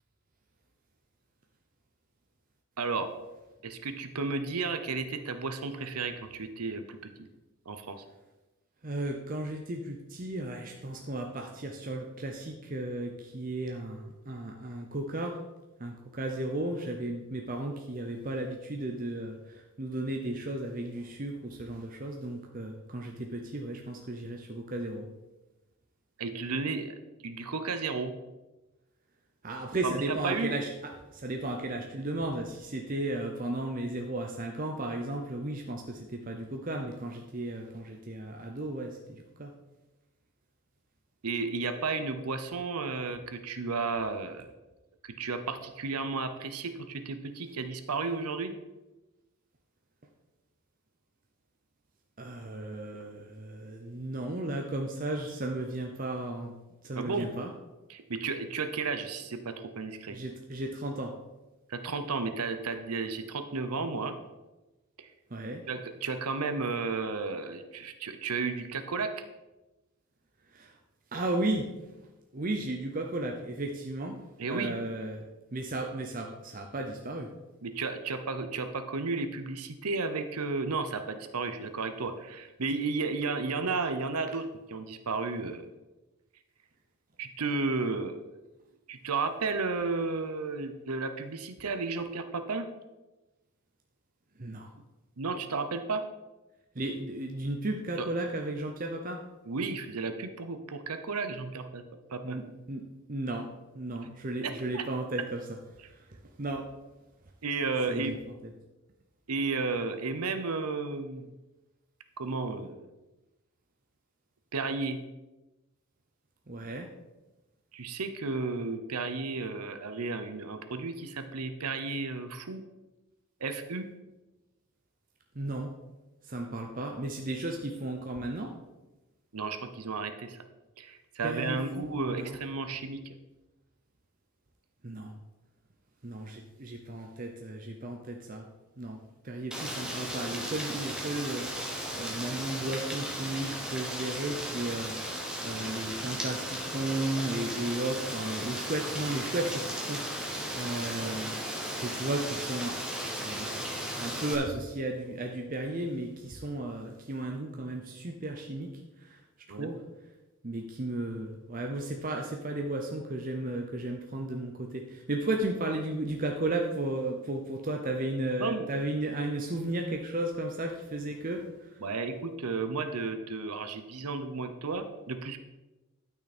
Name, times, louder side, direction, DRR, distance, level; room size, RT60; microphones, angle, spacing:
voice 1, 2.8-3.1 3.6-7.1 7.7-8.0 26.2-26.9 27.2-28.1 29.8-30.5 41.2-44.5 45.0-48.5 57.0-57.3 57.9-60.2 61.7-64.1 65.0-65.1 65.7-69.2 74.4-74.8 77.6-85.7 87.2-88.2 88.9-92.7 95.2-96.0 98.0-98.1 99.5-101.8 102.1-102.4 104.4-104.9 107.4-108.1 109.3-111.3 112.2-112.8 114.5-115.0 117.7-122.6 123.4-123.9 129.3-130.4 130.8-133.0 151.0-151.2 159.5-159.7 168.4-168.7 171.8-175.4, right 4 dB, 90° right, 8 dB, 0.8 m, -33 dB
voice 2, 8.8-15.4 15.8-25.1 29.4-39.5 52.2-56.5 56.8-57.5 60.1-61.1 65.3-65.6 70.5-70.7 71.1-71.7 72.3-74.2 74.4-77.3 94.4-94.7 96.7-99.2 102.2-102.4 102.7-102.8 103.1-103.5 103.7-105.4 105.8-106.0 106.4-106.7 107.9-108.2 116.5-116.9 125.3-125.7 126.2-128.5 131.2-132.3 134.8-135.2 136.0-138.5 138.8-151.4 151.8-153.5 153.9-159.2 159.5-159.8 160.4-171.8, right 1 dB, 35° right, 2 dB, 0.7 m, -34 dB
Rain, 139.5-154.3, equal, 5° right, 1.2 m, -36 dB
12.0 x 6.2 x 4.3 m, 1.1 s
head